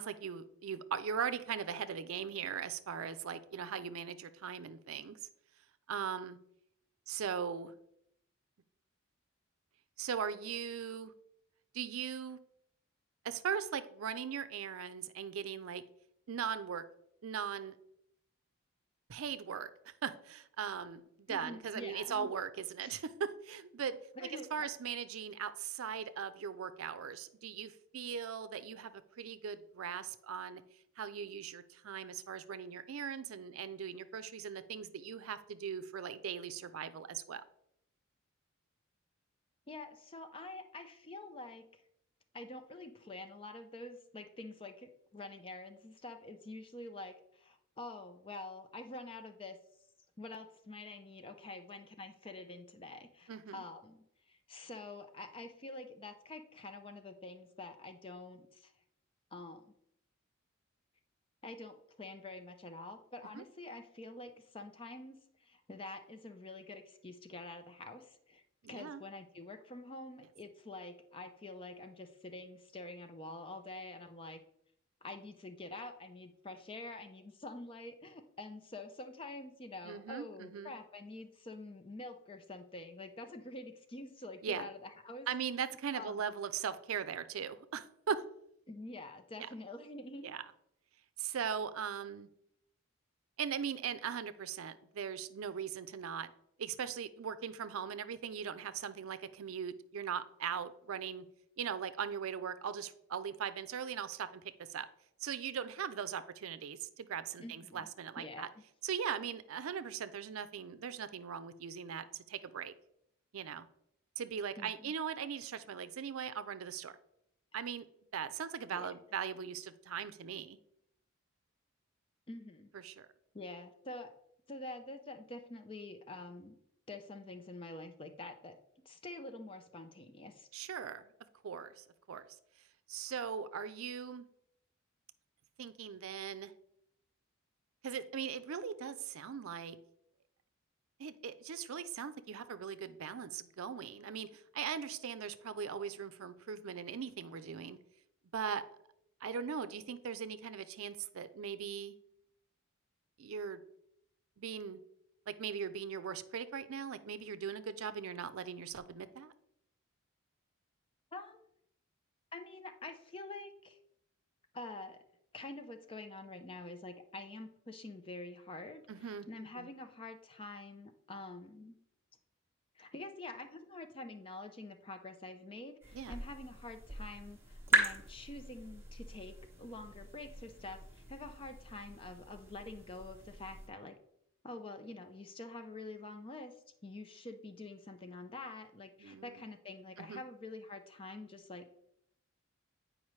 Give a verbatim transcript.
like you you've uh, you're already kind of ahead of the game here as far as like, you know, how you manage your time and things. Um, so so are you do you as far as like running your errands and getting like non-work, non paid work um, done Mhm. because I mean it's Yeah. all work, isn't it? But like as far as managing outside of your work hours, do you feel that you have a pretty good grasp on how you use your time as far as running your errands and and doing your groceries and the things that you have to do for like daily survival as well? Yeah, so I I feel like I don't really plan a lot of those, like things like running errands and stuff. It's usually like, oh, well, I've run out of this. What else might I need? Okay, when can I fit it in today? Mhm. Um, so I, I feel like that's kind kind of one of the things that I don't um I don't plan very much at all, but Mhm. honestly, I feel like sometimes that is a really good excuse to get out of the house. Because Yeah. when I do work from home, Yes. it's like I feel like I'm just sitting staring at a wall all day, and I'm like, I need to get out. I need fresh air. I need sunlight. And so sometimes, you know, Mhm. oh Mhm. crap, I need some milk or something. Like that's a great excuse to like get Yeah. out of the I house. mean, that's kind of a Um, level of self-care there too. yeah, Yeah. definitely. Yeah. So, um and I mean, and one hundred percent, there's no reason to not, especially working from home and everything, you don't have something like a commute, you're not out running, you know, like on your way to work, I'll just I'll leave five minutes early and I'll stop and pick this up. So you don't have those opportunities to grab some things Mhm. last minute like that. Yeah. So yeah, I mean, one hundred percent there's nothing there's nothing wrong with using that to take a break, you know, to be like, I you Mhm. know what, I need to stretch my legs anyway, I'll run to the store. I mean, that sounds like a valid Yeah. valuable use of time to me, Mhm. for sure. Yeah, so so that there's de definitely, um, there's some things in my life like that that stay a little more spontaneous. Sure, of course, of course. So, are you thinking then? Because it, I mean, it really does sound like it. It just really sounds like you have a really good balance going. I mean, I understand there's probably always room for improvement in anything we're doing, but I don't know. Do you think there's any kind of a chance that maybe you're being like maybe you're being your worst critic right now? Like maybe you're doing a good job and you're not letting yourself admit that? Um, I mean, I feel like, uh, kind of what's going on right now is, like, I am pushing very hard, Hmm. and I'm Hmm. having a hard time, um I guess, yeah, I'm having a hard time acknowledging the progress I've made. Yeah. I'm having a hard time when I'm choosing to take longer breaks or stuff. I have a hard time of of letting go of the fact that like, oh well, you know, you still have a really long list. You should be doing something on that, like that kind of thing. Like I Mm-hmm. have a really hard time just like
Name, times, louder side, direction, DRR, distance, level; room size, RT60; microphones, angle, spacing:
voice 1, 0.0-5.2 5.9-6.4 7.1-7.7 10.0-11.1 11.7-12.4 13.2-15.8 16.3-16.8 17.2-17.8 19.1-24.0 24.5-30.6 31.0-37.4 53.3-53.6 63.3-63.4 68.6-69.0 79.8-80.7 84.4-84.7 85.3-88.2 89.4-89.5 90.2-90.4 91.2-92.3 93.4-96.3 96.6-101.2 101.6-104.4 104.7-104.9 105.2-108.5 108.8-112.7 113.3-113.7 114.2-116.9 117.5-117.8 118.1-120.6 122.7-123.1 130.5-131.0 131.4-132.2 132.9-134.3 135.6-136.5 137.8-139.8 141.0-147.8 148.3-148.7 149.2-152.0 153.2-153.6 154.4-154.8 155.3-159.3 168.9-169.3 169.5-169.7 175.9-176.2 189.0-189.4 190.0-190.2, right 7 dB, 90° right, 13 dB, 0.5 m, -39 dB
voice 2, 21.3-22.3 22.8-22.9 24.2-24.7 39.7-41.8 42.3-49.6 50.2-58.7 59.3-59.7 61.4-68.4 68.7-74.4 75.0-85.3 85.9-86.3 88.7-90.3 107.4-107.9 108.2-108.4 114.6-114.9 117.5-117.6 118.7-118.9 122.3-122.7 123.3-124.1 124.5-126.6 126.9-128.6 128.8-130.5 161.1-161.5 162.3-163.8 164.5-165.0 165.3-171.8 172.8-183.9 184.4-186.5 186.8-191.6, left 2 dB, 25° left, 8 dB, 0.5 m, -47 dB
sound 1, 175.8-183.7, right 2 dB, 10° right, 1.0 m, -39 dB
8.7 x 5.0 x 3.1 m, 0.75 s
head